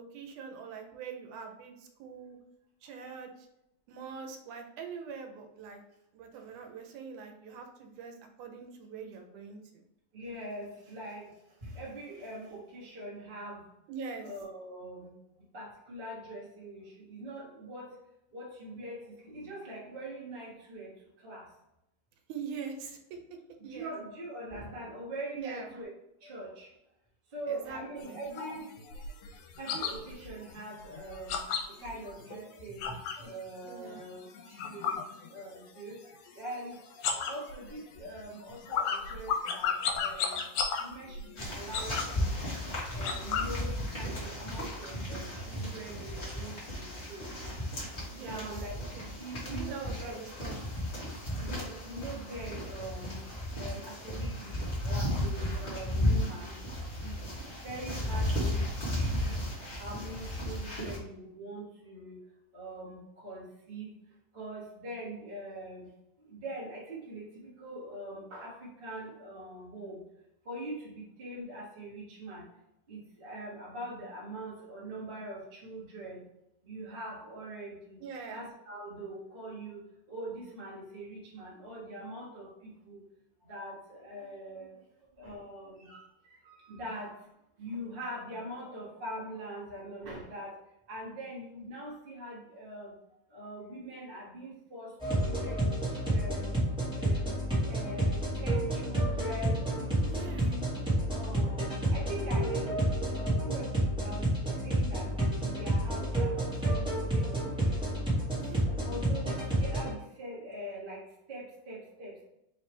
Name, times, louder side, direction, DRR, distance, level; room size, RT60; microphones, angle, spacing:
voice 1, 0.0-2.4 2.8-3.5 3.9-5.8 6.1-9.8 13.9-14.3 22.3-23.4 23.6-23.9 25.4-25.7 27.5-27.8 28.1-28.2 33.7-34.0 48.1-48.5 48.9-49.2 49.4-50.6 78.0-78.4 100.0-100.6 108.4-108.7, right 6 dB, 85° right, 4 dB, 2.1 m, -43 dB
voice 2, 10.1-13.7 14.2-18.0 18.3-21.5 23.7-25.9 26.2-26.7 27.3-28.7 29.6-36.9 37.2-40.5 40.8-42.5 42.9-47.6 48.2-48.8 49.1-50.2 51.3-56.6 56.9-59.4 59.8-65.9 66.2-70.1 70.4-72.5 72.9-76.2 76.6-78.0 78.3-83.1 83.4-87.3 87.6-93.0 93.3-96.6 96.9-100.6 101.1-107.8 108.8-112.3, right 1 dB, 30° right, -6 dB, 1.0 m, -43 dB
sound 1, 28.0-33.3 33.6-35.8 36.1-36.6 36.9-43.7, left 6 dB, 80° left, 2.0 m, -35 dB
sound 2, 41.4-61.0, left 1 dB, 50° left, 0.6 m, -35 dB
sound 3, 95.0-109.9, right 1 dB, 5° right, 0.3 m, -30 dB
4.7 x 3.3 x 3.2 m, 0.84 s
omnidirectional pair, 3.4 m